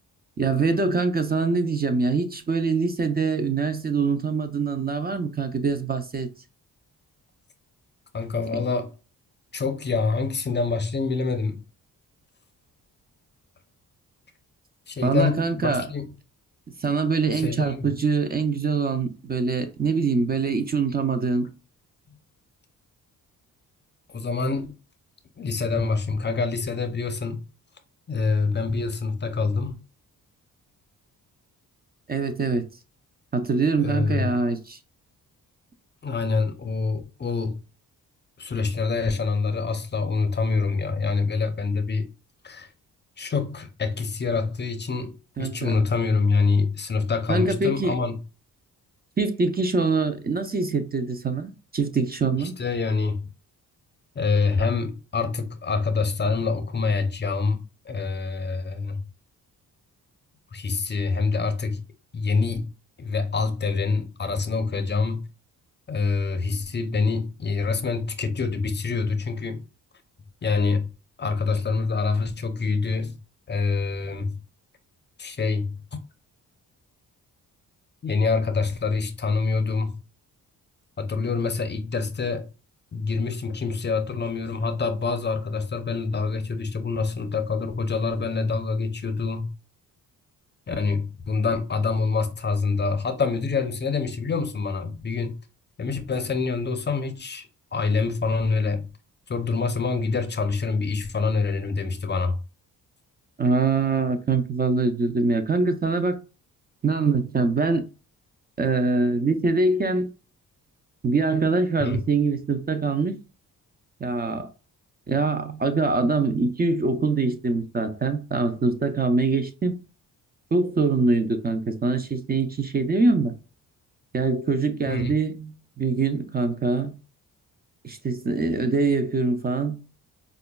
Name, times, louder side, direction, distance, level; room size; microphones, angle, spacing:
voice 1, 0.4-6.3 15.0-15.9 16.8-21.5 32.1-32.7 33.3-34.8 45.4-45.8 47.3-48.0 49.2-52.6 103.4-106.2 106.8-107.8 108.6-110.1 111.0-113.2 114.0-114.5 115.1-119.8 120.5-123.3 124.1-126.9 127.8-129.8, right 4 dB, 25° right, 0.5 m, -24 dB
voice 2, 8.1-8.9 9.5-11.6 14.9-16.1 17.3-17.9 24.1-24.8 25.4-27.4 28.1-29.8 33.8-34.4 36.0-37.6 38.4-42.1 42.4-42.7 43.2-48.2 52.6-53.3 54.2-59.0 60.5-61.8 62.1-62.7 63.0-65.2 65.9-69.6 70.4-70.9 71.2-73.1 73.5-74.4 75.2-75.8 78.0-79.9 81.0-82.5 82.9-89.5 90.7-95.4 95.8-97.4 97.7-98.9 99.3-102.4 111.8-112.0 124.9-125.1, left 4 dB, 30° left, 0.6 m, -26 dB
4.9 x 2.2 x 2.2 m
cardioid pair, 85°, 35 cm